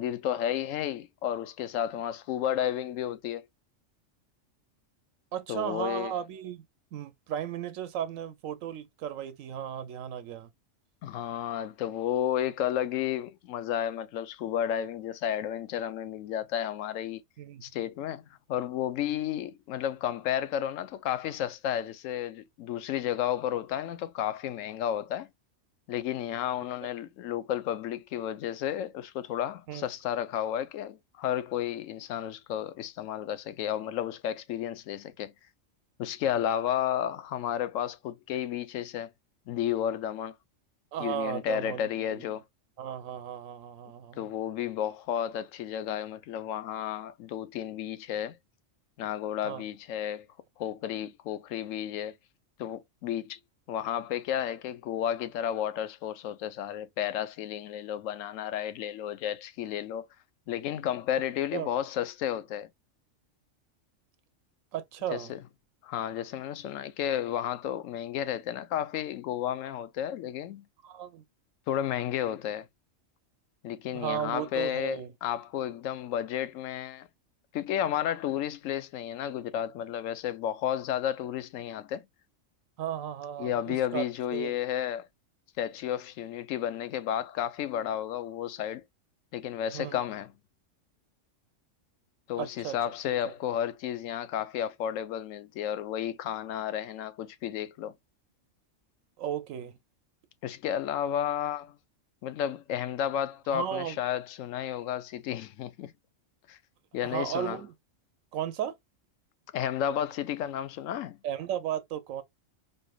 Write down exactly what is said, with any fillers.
मंदिर तो है ही है ही, और उसके साथ वहाँ स्कूबा डाइविंग भी होती है। तो अच्छा वो हाँ हाँ, एक, अभी प्राइम मिनिस्टर साहब ने फोटो करवाई थी, हाँ हाँ, ध्यान आ गया। हाँ तो वो एक अलग ही मजा है, मतलब स्कूबा डाइविंग जैसा एडवेंचर हमें मिल जाता है हमारे ही हम्म। स्टेट में। और वो भी मतलब कंपेयर करो ना तो काफी सस्ता है, जैसे दूसरी जगहों पर होता है ना तो काफी महंगा होता है। लेकिन यहाँ उन्होंने लोकल पब्लिक की वजह से उसको थोड़ा हम्म। सस्ता रखा हुआ है कि हर कोई इंसान उसको इस्तेमाल कर सके और मतलब उसका एक्सपीरियंस ले सके। उसके अलावा हमारे पास खुद के ही बीचेस है, दीव और दमन, यूनियन हाँ दमन। टेरिटरी है जो। हाँ हाँ हाँ हाँ हाँ हाँ हाँ तो हाँ। वो भी बहुत अच्छी जगह है, मतलब वहाँ दो तीन बीच है। नागोड़ा हाँ। बीच है, खो- खोखरी खोखरी बीच है। तो बीच वहाँ पे क्या है कि गोवा की तरह वाटर स्पोर्ट्स होते हैं सारे, पैरासीलिंग ले लो, बनाना राइड ले लो, जेट स्की ले लो, लेकिन कंपैरेटिवली अच्छा। बहुत सस्ते होते हैं। अच्छा। जैसे, हाँ जैसे मैंने सुना है कि वहाँ तो महंगे रहते हैं ना काफी, गोवा में होते हैं लेकिन हाँ थोड़े महंगे होते हैं। लेकिन हाँ, यहाँ वो पे तो है। आपको एकदम बजट में, क्योंकि हमारा टूरिस्ट प्लेस नहीं है ना गुजरात, मतलब ऐसे बहुत ज्यादा टूरिस्ट नहीं आते। हाँ हाँ हाँ ये हाँ, अभी इस अभी कारण जो से। ये है स्टैच्यू ऑफ यूनिटी बनने के बाद काफी बड़ा होगा वो साइड, लेकिन वैसे हम्म। कम है। तो उस अच्छा हिसाब अच्छा से अच्छा। आपको हर चीज यहाँ काफी अफोर्डेबल मिलती है, और वही खाना रहना कुछ भी देख लो। ओके। इसके अलावा मतलब अहमदाबाद तो आपने हाँ शायद सुना ही होगा सिटी या हाँ, नहीं और सुना? वो कौन सा? अहमदाबाद सिटी का नाम सुना है? अहमदाबाद तो कौन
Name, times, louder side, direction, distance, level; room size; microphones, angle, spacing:
voice 1, 0.0-3.5 5.5-6.1 11.0-17.2 17.6-25.3 25.9-35.3 36.0-39.1 39.5-40.3 41.0-42.4 44.1-48.4 49.0-50.3 50.6-52.1 52.6-53.4 53.7-60.1 60.5-62.7 65.1-65.4 65.8-70.6 71.7-72.7 73.6-77.1 77.5-82.1 83.4-85.1 85.6-88.8 89.3-90.3 92.3-97.9 100.4-101.8 102.2-105.9 106.5-106.6 106.9-107.6 109.5-111.2, left 10 dB, 80° left, 1.0 m, -32 dB
voice 2, 5.3-6.6 6.9-10.5 17.4-17.7 29.7-29.8 40.9-42.2 42.8-44.2 49.4-49.6 61.5-61.7 64.7-65.3 70.8-71.2 73.9-75.1 82.8-84.0 84.3-84.5 89.7-90.0 92.4-92.8 93.2-93.3 99.2-99.7 103.5-104.0 107.0-107.7 108.3-108.7 111.2-112.2, right 10 dB, 90° right, 1.0 m, -35 dB
4.2 x 3.3 x 2.3 m
omnidirectional pair, 1.3 m